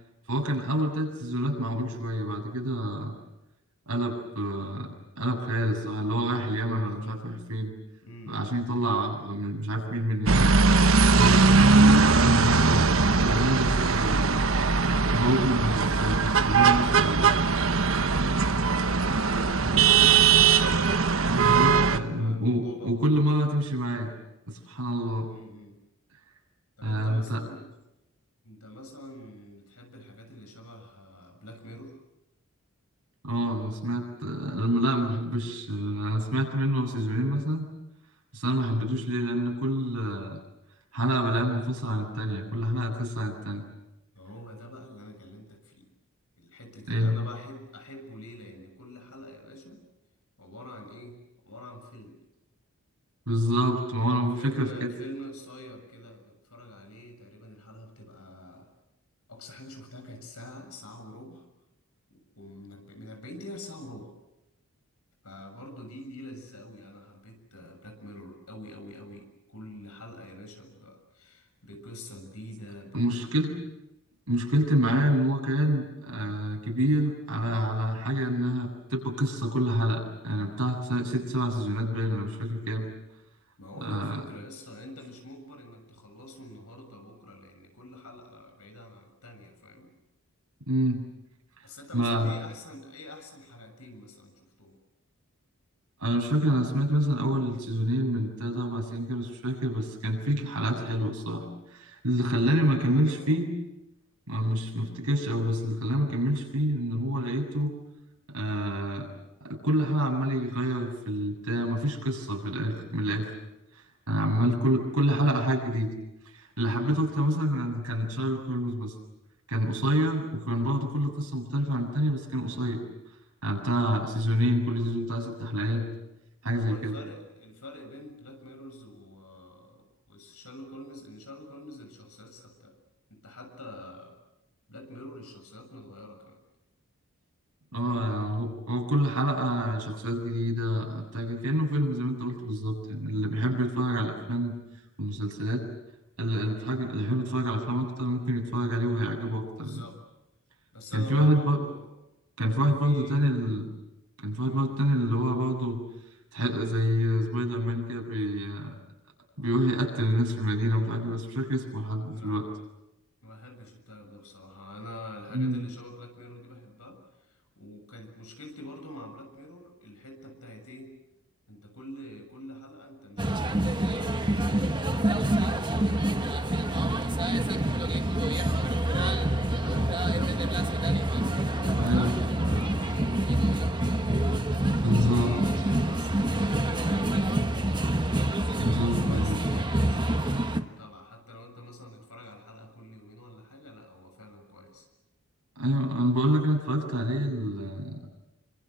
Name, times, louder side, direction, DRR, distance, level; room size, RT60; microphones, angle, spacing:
voice 1, 0.3-3.2 3.9-7.7 8.3-10.5 11.1-14.3 14.7-17.3 21.3-24.1 24.5-25.3 26.8-27.4 33.2-37.7 38.3-40.4 40.9-43.6 46.9-47.2 53.3-54.9 72.9-73.5 74.3-82.9 83.8-84.2 90.7-91.0 91.9-92.3 96.0-103.5 104.3-107.7 108.3-109.1 109.4-113.3 114.1-115.9 116.3-118.9 119.5-122.8 123.4-125.9 126.4-127.0 137.7-144.6 145.0-145.7 146.2-149.8 150.9-151.6 152.4-153.7 154.2-155.8 156.3-158.8 159.4-162.5 165.3-165.6 181.8-182.1 184.8-185.3 188.6-189.4 195.6-198.0, equal, 90° right, 2 dB, 7.4 m, -27 dB
voice 2, 6.8-7.2 8.0-8.5 18.0-20.9 21.9-23.0 25.2-25.8 26.8-27.7 28.4-32.0 44.1-45.9 46.4-49.8 50.4-51.2 51.4-52.2 54.4-58.7 59.3-61.5 62.1-64.1 65.2-73.5 74.8-75.1 83.6-89.9 91.6-94.8 102.7-103.4 114.1-114.5 117.2-117.3 126.5-132.7 133.1-134.2 134.7-136.4 137.8-138.1 143.4-143.8 149.6-150.0 150.7-151.9 152.4-153.2 154.4-154.9 162.1-162.6 163.2-171.0 171.5-176.9 177.7-181.0 181.5-184.0 184.7-187.6 188.9-194.9, left 1 dB, 80° left, 5 dB, 7.1 m, -45 dB
sound 1, 10.3-22.0, right 4 dB, 65° right, 1.2 m, -20 dB
sound 2, 173.2-190.6, right 1 dB, 20° right, 1.4 m, -26 dB
28.0 x 25.5 x 7.9 m, 0.92 s
head